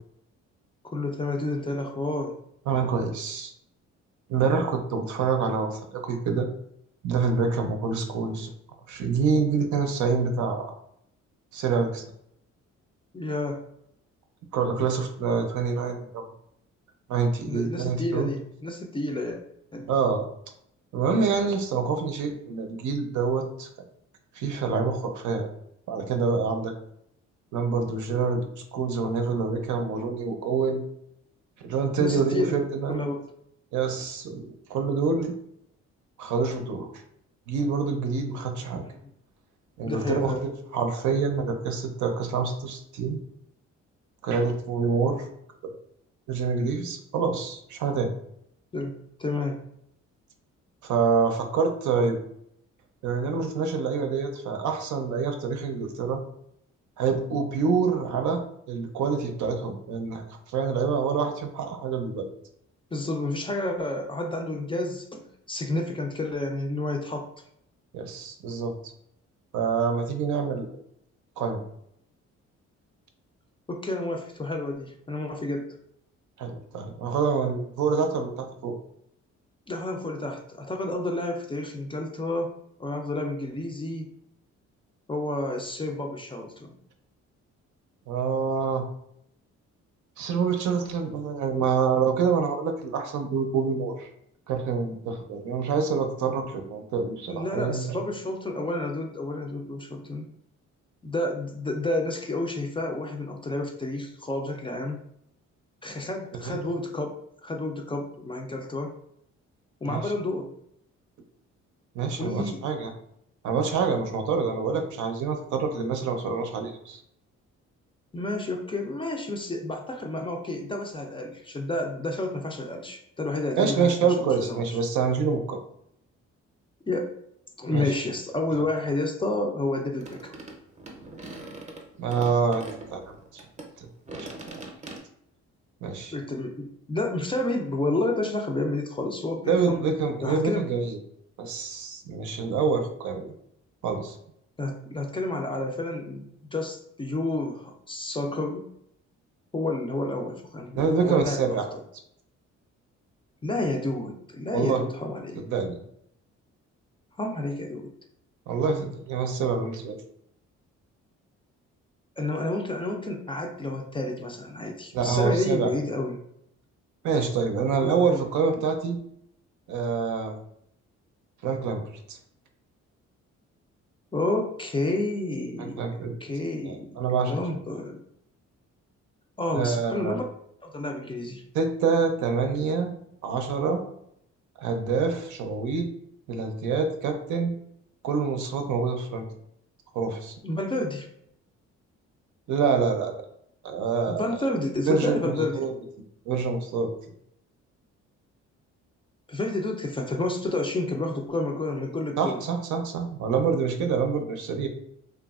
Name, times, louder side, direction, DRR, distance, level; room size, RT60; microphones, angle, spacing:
voice 1, 0.8-2.3 13.1-13.6 17.4-19.4 19.7-19.9 32.0-32.5 32.9-33.3 39.9-40.4 48.7-49.6 62.9-67.3 73.7-75.7 79.7-82.5 82.8-84.1 85.1-86.8 97.3-100.3 101.0-105.0 105.8-108.9 109.8-110.5 112.2-112.6 118.1-124.6 126.9-127.1 127.6-130.4 136.1-139.8 140.2-140.7 144.6-148.7 149.5-151.6 153.4-155.4 157.2-157.9 162.2-166.2 167.8-168.2 174.1-178.0 179.4-180.2 180.6-181.4 190.4-191.1 194.1-195.7 199.3-202.4, left 2 dB, 20° left, 2 dB, 0.3 m, -30 dB
voice 2, 2.7-3.5 4.3-6.5 7.0-8.5 8.9-10.7 11.5-12.1 14.5-16.3 17.1-18.3 19.9-20.2 20.9-23.7 24.3-25.5 25.9-26.7 27.5-28.4 28.7-30.9 31.6-33.1 33.7-35.3 36.2-36.9 37.5-38.9 39.8-43.2 44.2-45.2 46.3-48.1 50.8-52.2 53.0-56.2 57.0-60.2 60.5-62.3 67.9-68.7 69.5-70.7 71.4-71.6 76.4-78.7 88.1-88.8 90.2-94.1 94.5-98.0 106.4-106.6 109.9-110.1 111.9-112.9 113.4-117.0 123.6-125.6 127.7-127.9 132.0-132.6 132.9-133.0 133.3-133.4 133.8-133.9 134.1-134.3 135.8-136.1 139.4-141.0 141.4-143.3 143.8-144.2 150.7-151.7 154.5-154.8 155.4-155.8 158.5-160.0 164.9-165.7 167.0-169.0 169.7-170.4 171.4-171.8 172.1-172.2 175.6-176.1 176.6-177.4 179.5-180.2 181.5-182.9 183.2-183.8 184.6-185.9 186.3-187.5 188.0-189.2 189.9-190.3 192.5-193.1 193.6-194.4 194.9-195.7 196.3-196.9 202.2-204.7, right 5 dB, 75° right, 4 dB, 0.6 m, -26 dB
sound 1, 130.0-133.7 134.1-135.0, right 2 dB, 25° right, 0.6 m, -41 dB
2.9 x 2.3 x 2.3 m, 0.72 s
cardioid pair, 90°, 30 cm